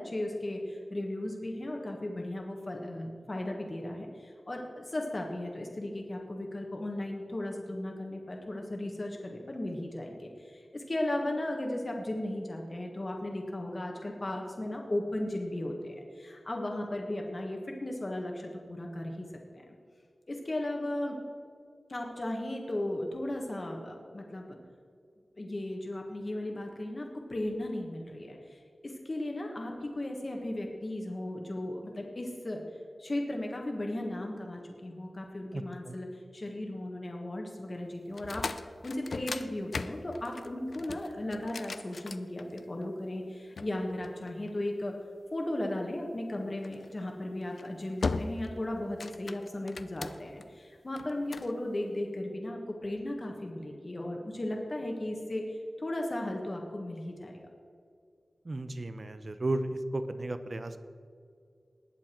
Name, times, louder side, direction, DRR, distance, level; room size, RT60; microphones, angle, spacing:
voice 1, 0.0-19.3 19.5-19.6 20.3-21.2 21.9-24.6 25.4-38.5 38.8-44.9 45.3-57.4, left 1 dB, 40° left, 1 dB, 1.5 m, -36 dB
voice 2, 35.5-36.0 58.4-60.8, right 2 dB, 50° right, 10 dB, 0.8 m, -34 dB
sound 1, 38.1-42.8 43.6-44.9 46.6-46.9 47.4-47.7 48.0-48.6 48.9-50.4 51.0-51.5, left 3 dB, 80° left, 0.5 m, -38 dB
19.5 x 7.2 x 4.5 m, 2.3 s
wide cardioid pair, 85°, 0 cm